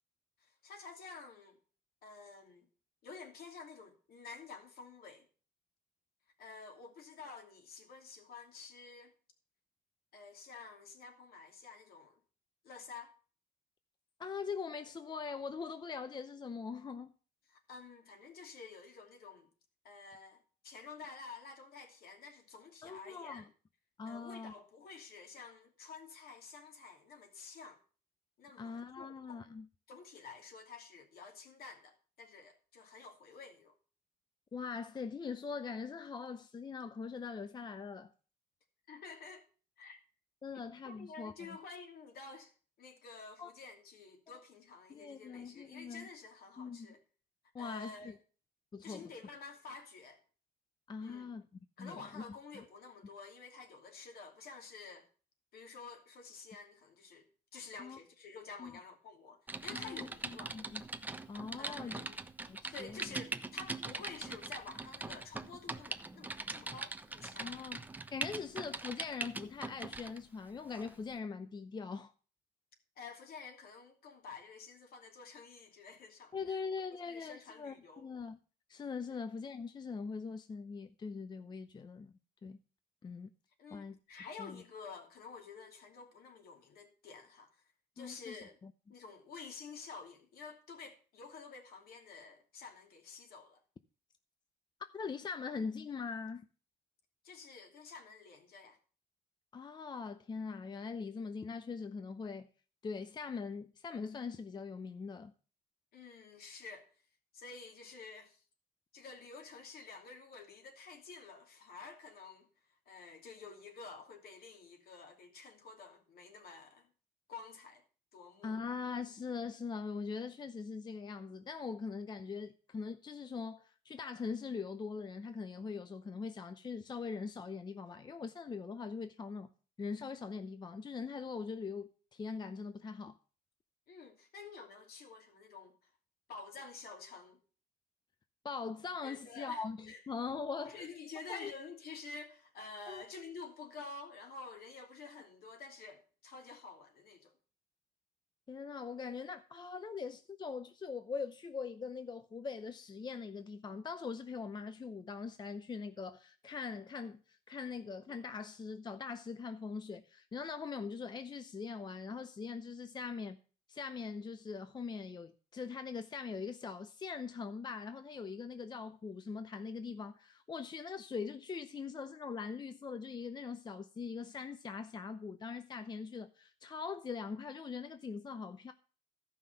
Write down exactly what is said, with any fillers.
沙茶酱，嗯、有点偏向那种南洋风味。呃，我不知道你喜不喜欢吃，呃，像新加坡、马来西亚那种乐沙。啊，这个我没吃过哎，我都我都不了解是什么。嗯，反正就是有一种那种呃甜中带辣，辣中带甜，但是总体而言，呃，味啊道不会是像川菜、湘菜那么呛，那么那么重啊口。总体来说，它是比较清淡的，但是就很有回味那种。哇塞，听你说的感觉是好好吃，听到我口水都流下来了，真的太不错这个了。欢迎你到那个福建去多品尝一些这对的，些美食，因为真对的，的是很好嗯，吃。哇塞，呃，就是你不错不错得慢慢发掘。啊，嗯，可能可以，网上的攻略不那么多，因为它有的吃的不像是，比如说说起西安，你可能就是就是凉哦皮，就是肉夹馍、羊肉泡馍，因为太有名了。哦，嗯，对，就行，是它不会是在网上那个传播度那么那么那么高那么强。哦，感觉只是福建人不太爱宣传，因为我感觉福建人蛮低调。呃，福建人可能更把这个心思放在做生意之类的上面，对对而不对对对，是宣传是的，旅游。是的，是的，是的，福建人确实很会做生意。对对对，我也觉得呢。对，嗯，哇，嗯，还有一个可能我觉得泉州不那么有名的点哈，就啊，是什是么？那种卫星效应，因为都被游客都被旁边的厦门给吸走了，啊，那离厦门很近吗？就是跟厦门连着呀。哦，天啊，原来离这么近，那确实可能会，对，厦门，厦门算是比较有名的。嗯，是，所以就是这个旅游城市两个如果离得太近了，反而可能呃就有一个会被另一个给衬托的没那么光彩夺目。啊，是的，是的，我觉得确实是这个样子。但我可能感觉，可能就是说，去大城市旅游多的人，他可能也会有时候可能会想去稍微人少一点的地方吧。因为我现在旅游的话，就会挑那种人稍微少点的地方，就人太多了，我觉得旅游体验感真的不太好。嗯，那你有没有去过什么那种宝藏小城？宝藏小城，我就是你觉得人其实呃知名度不高，然后人也不是很多，但是超级好玩的那种。天呐，我感觉那啊，那也是那种，就是我我有去过一个那个湖北的十堰的一个地方，当时我是陪我妈去武当山去那个看看看那个看大师，找大师看风水，然后呢后面我们就说，哎，去十堰玩，然后十堰就是下面下面就是后面有，就是它那个下面有一个小县城吧，然后它有一个那个叫虎什么潭的一个地方，我去那个水就巨清澈，是那种蓝绿色的，就一个那种小溪，一个山峡峡谷，当时夏天去的。超级凉快，就我觉得那个景色好漂亮。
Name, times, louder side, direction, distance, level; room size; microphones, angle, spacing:
voice 1, 0.4-1.6 2.0-2.7 3.0-5.3 6.4-9.2 10.1-12.2 12.6-13.1 17.5-19.5 19.8-23.5 24.0-27.8 28.4-29.4 29.9-33.7 38.9-39.5 39.8-40.0 40.5-47.0 47.6-48.2 48.8-50.2 51.0-51.3 51.8-55.1 55.5-60.5 61.6-62.2 62.7-67.6 73.0-76.6 77.1-78.1 79.1-79.2 83.6-87.6 88.0-88.6 88.9-93.6 97.2-98.8 105.9-107.0 107.3-108.4 108.9-116.9 117.3-117.8 118.1-118.6 133.9-135.9 136.3-137.4 139.0-140.0 140.6-147.3, left 4 dB, 65° left, 2.8 m, -50 dB
voice 2, 14.2-17.1 22.8-23.4 24.0-24.5 28.6-29.7 34.5-38.1 40.4-41.6 43.4-43.5 44.9-46.1 46.6-46.9 47.5-48.2 48.7-49.1 50.9-51.5 51.8-52.3 57.8-58.0 58.6-58.8 59.7-60.1 60.5-60.8 61.3-62.0 62.5-63.0 67.4-67.8 68.1-72.1 76.3-78.4 78.7-82.6 83.0-83.3 83.7-84.0 84.4-84.6 88.0-88.7 94.9-96.5 99.5-102.5 102.8-105.3 118.4-129.5 129.8-133.2 138.4-140.9 141.3-141.5 142.9-143.0 148.5-163.4 163.7-178.7, left 5 dB, 25° left, 0.6 m, -42 dB
Typing, 59.5-70.2 70.7-70.9, right 2 dB, 10° right, 0.7 m, -42 dB
13.5 x 5.7 x 6.8 m
cardioid pair, 110°, 17 cm